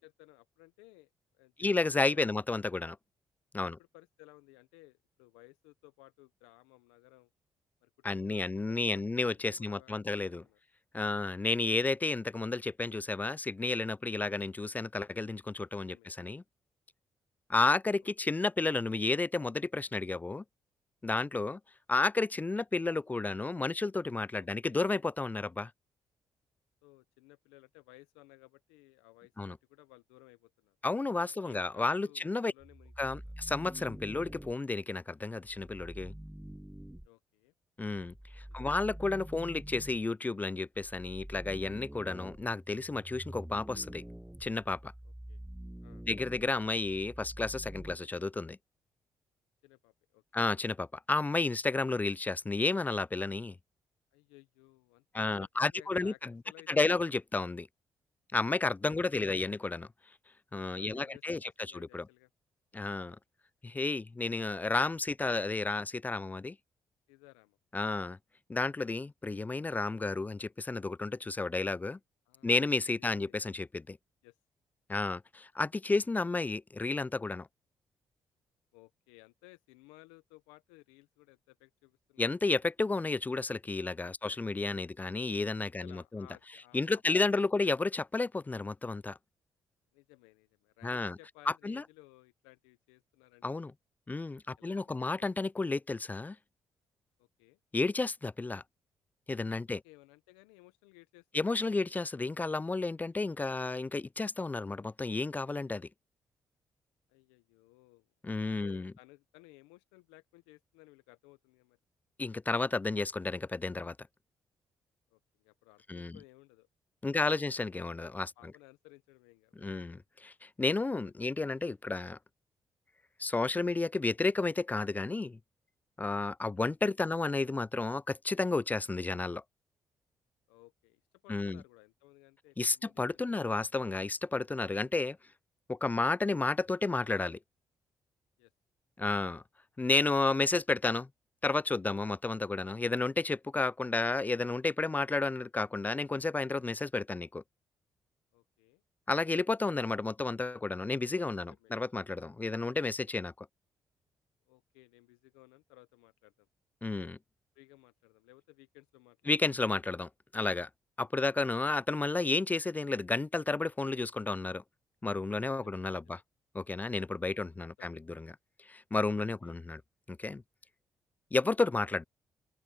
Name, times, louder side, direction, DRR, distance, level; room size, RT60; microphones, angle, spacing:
voice 1, 0.0-2.4 3.6-7.3 7.8-9.0 9.4-10.6 15.7-16.1 18.2-18.4 24.3-24.9 26.8-30.8 31.3-33.3 37.0-37.5 38.5-38.8 45.0-45.4 45.8-46.0 49.6-50.2 54.1-55.0 55.3-56.2 56.4-57.0 58.9-59.1 60.7-62.3 67.1-67.6 72.3-73.3 74.2-74.4 78.7-82.3 84.1-84.5 85.8-87.7 89.9-93.7 94.6-95.3 97.2-97.6 99.7-101.5 107.1-108.1 108.6-111.8 115.1-116.7 117.1-117.6 118.4-119.9 130.5-133.0 138.4-138.5 148.3-148.8 151.3-151.8 154.5-156.5 157.5-159.3 165.5-165.9 167.8-167.9 169.1-169.6, left 21 dB, 90° left, 0.8 m, -59 dB
voice 2, 1.6-3.0 3.5-3.8 8.0-10.4 10.9-16.4 17.5-20.4 21.0-21.6 21.9-25.7 29.4-29.5 30.8-32.5 33.0-36.1 37.8-44.0 44.4-44.9 46.1-48.6 50.3-53.6 55.1-56.3 56.7-57.7 58.3-59.9 60.5-62.0 62.7-63.2 63.6-66.6 67.7-68.2 68.5-72.0 72.4-74.0 74.9-77.5 82.2-86.3 86.7-89.2 90.8-91.2 91.5-91.8 93.4-93.7 94.1-96.4 97.7-98.6 99.3-99.8 101.3-105.9 108.2-108.9 112.2-114.0 115.9-116.2 117.0-118.3 119.6-122.2 123.2-125.4 126.0-129.4 131.3-131.6 132.6-135.2 135.7-137.4 139.0-139.4 139.8-141.1 141.4-147.4 149.1-153.5 156.8-157.2 159.3-160.7 161.0-164.6 165.0-166.2 166.5-168.3 168.7-169.8 170.1-170.4 171.3-172.0, left 3 dB, 20° left, 0.4 m, -32 dB
sound 1, 32.6-34.5 35.4-37.1 38.0-40.0 40.7-48.0, right 1 dB, 5° right, 0.7 m, -47 dB
open air
hypercardioid pair, 45°, 9 cm